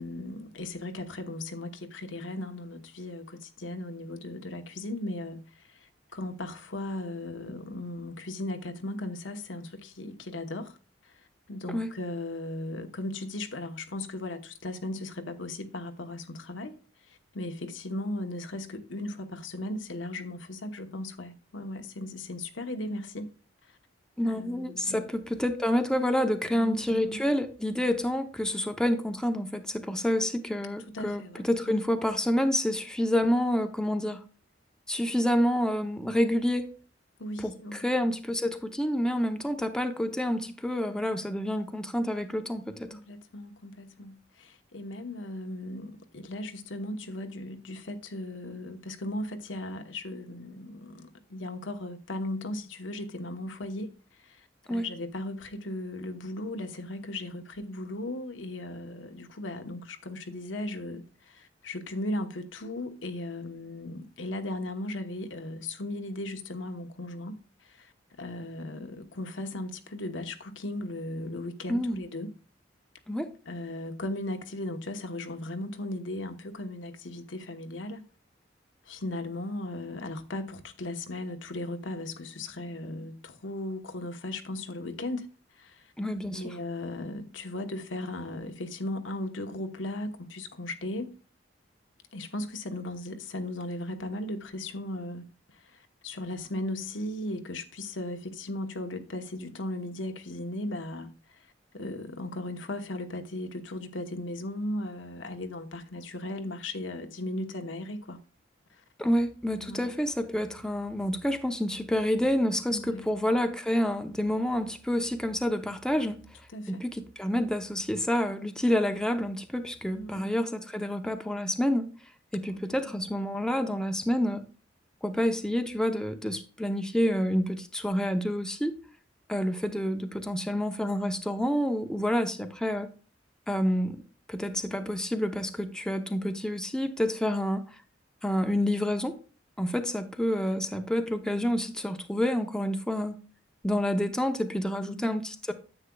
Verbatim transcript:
Mmh et c'est vrai qu'après, bon, c'est moi qui ai pris les rênes, hein, dans notre vie, heu, quotidienne au niveau de de la cuisine, mais heu, quand parfois, heu, on cuisine à quatre mains comme ça, c'est un truc qu'il qu'il adore. Ouais. Donc heu, comme tu dis, je p alors je pense que, voilà, toute la semaine, ce serait pas possible par rapport à son travail, mais effectivement, heu, ne serait-ce qu'une fois par semaine, c'est largement faisable, je pense, ouais. Ouais, ouais, c'est une c'est une super idée, merci. Non, ça Hem peut peut-être permettre, ouais, voilà, de créer un petit Mmh. rituel. L'idée étant que ce soit pas une contrainte, en fait. C'est pour ça aussi que Tout à que fait, ouais. peut-être une fois par semaine, c'est suffisamment, heu, comment dire? Suffisamment, hem, régulier Oui, pour créer oui. un petit peu cette routine, mais en même temps, tu as pas le côté un petit peu, heu, voilà, où ça devient une contrainte avec le temps, peut-être. Complètement, complètement et même, hem, là, justement, tu vois, du du fait, heu parce que moi, en fait, il y a je mmh, il y a encore, heu, pas longtemps, si tu veux, j'étais maman au foyer. Heu, Ouais. j'avais pas repris le le boulot. Là, c'est vrai que j'ai repris le boulot et heu, du coup, bah, donc j comme je te disais, je je cumule un peu tout et hem et là, dernièrement, j'avais, heu, soumis l'idée, justement, à mon conjoint, heu, qu'on fasse un petit peu de batch cooking le le week-end tous Mmh. les deux. Ouais. Heu, comme une activi donc tu vois, ça rejoint vraiment ton idée, un peu comme une activité familiale. Finalement, heu, alors pas pour toute la semaine, tous les repas parce que ce serait, heu, trop chronophage, je pense, sur le week-end. Ouais, bien Mais sûr. heu, tu vois, de faire un effectivement un ou deux gros plats qu'on puisse congeler et je pense que ça nous lance ça nous enlèverait pas mal de pression, heu, sur la semaine aussi et que je puisse, heu, effectivement, tu vois, au lieu de passer du temps le midi à cuisiner, bah, heu, encore une fois, faire le pâté le tour du pâté de maison, heu, aller dans le parc naturel, marcher, heu, dix minutes à m'aérer, quoi. Ouais, bah, tout à Ouais. fait, ça peut être un bah, en tout cas, je pense, une super idée, ne serait-ce que Ouais. pour, voilà, créer un des moments un petit peu aussi comme ça de partage Tout à et fait. puis qui te permettent d'associer ça, heu, l'utile à l'agréable un petit peu puisque, par Mmh. ailleurs, ça te ferait des repas pour la semaine et puis peut-être à ce moment-là, dans la semaine, heu, pourquoi pas essayer, tu vois, de de se planifier, heu, une petite soirée à deux aussi. Heu, le fait de de potentiellement faire un restaurant ou ou voilà, si après, heu, hem, peut-être c'est pas possible parce que tu as ton petit aussi, peut-être faire un un une livraison. En fait, ça peut, heu, ça peut être l'occasion aussi de se retrouver, encore une fois, dans la détente et puis de rajouter un Mmh. petit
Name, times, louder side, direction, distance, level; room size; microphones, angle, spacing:
voice 1, 0.0-10.8 11.0-11.2 11.5-16.7 17.0-23.3 24.2-25.1 26.5-27.3 30.9-31.8 37.2-37.9 42.9-53.9 54.2-67.9 68.2-72.3 73.5-78.1 78.9-85.3 85.6-85.9 86.3-91.1 92.1-95.2 95.5-101.5 101.7-108.2 108.7-108.8 109.6-109.9 112.7-113.1 116.5-116.8 119.9-120.4 122.9-123.0 129.3-129.7 140.5-140.6 144.8-145.3, left 1 dB, 85° left, 1.0 m, -37 dB
voice 2, 24.2-34.2 34.9-36.7 37.4-42.9 54.7-54.8 71.7-72.0 73.1-73.3 86.0-86.5 109.0-116.2 116.7-121.9 122.3-124.4 125.0-128.7 129.3-132.9 133.5-134.0 134.3-137.6 138.2-139.2 139.6-143.2 143.6-145.5, equal, 5° left, 0.7 m, -28 dB
9.8 x 8.1 x 2.3 m
head